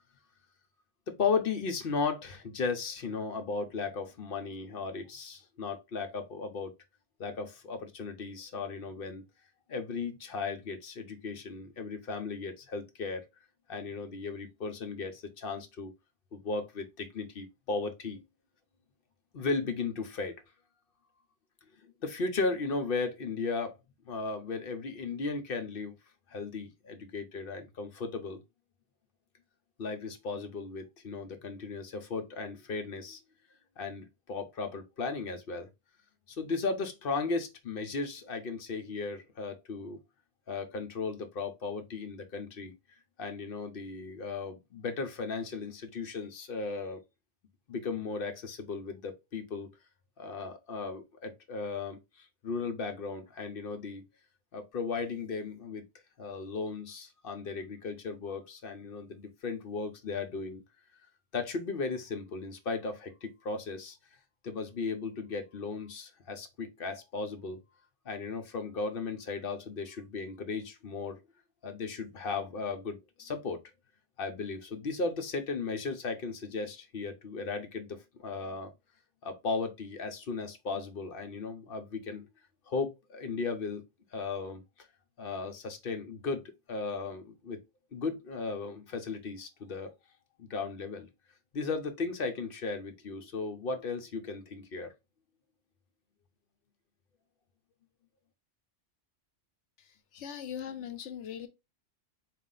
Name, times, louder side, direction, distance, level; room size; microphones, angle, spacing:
voice 1, 1.1-6.7 7.2-9.2 9.7-13.2 13.7-15.9 16.3-18.2 19.3-20.3 21.8-23.7 24.1-25.9 26.3-28.4 29.8-33.2 33.8-35.7 36.3-40.0 40.5-42.7 43.2-47.0 47.7-49.7 50.2-54.1 54.5-55.8 56.2-60.6 61.3-64.0 64.4-67.6 68.1-71.2 71.6-73.6 74.2-78.7 79.2-82.2 82.7-83.8 84.1-84.9 85.2-86.4 86.7-87.6 87.9-89.9 90.4-91.1 91.5-94.9, left 4 dB, 55° left, 0.8 m, -36 dB
voice 2, 99.8-101.5, left 9 dB, 75° left, 1.0 m, -41 dB
4.1 x 2.4 x 3.7 m
omnidirectional pair, 1.2 m